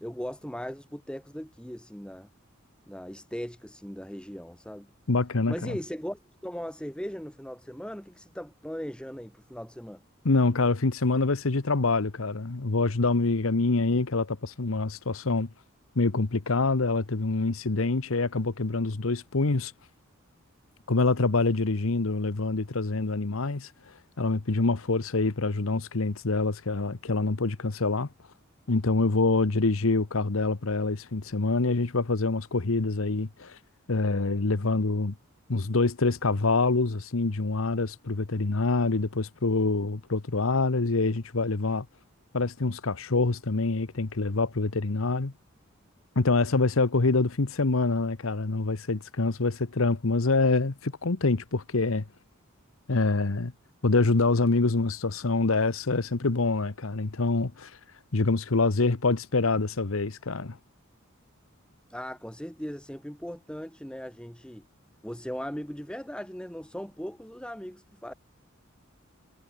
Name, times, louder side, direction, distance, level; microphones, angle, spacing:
voice 1, 0.0-2.3 2.9-4.9 5.5-10.0 61.9-64.6 65.0-68.1, equal, 5° left, 1.7 m, -38 dB
voice 2, 5.1-5.8 10.2-15.5 16.0-19.7 20.9-28.1 28.7-33.6 33.9-35.1 35.5-41.9 42.3-45.3 46.2-52.0 52.9-53.5 53.8-57.8 58.1-60.6, left 3 dB, 75° left, 1.0 m, -26 dB
head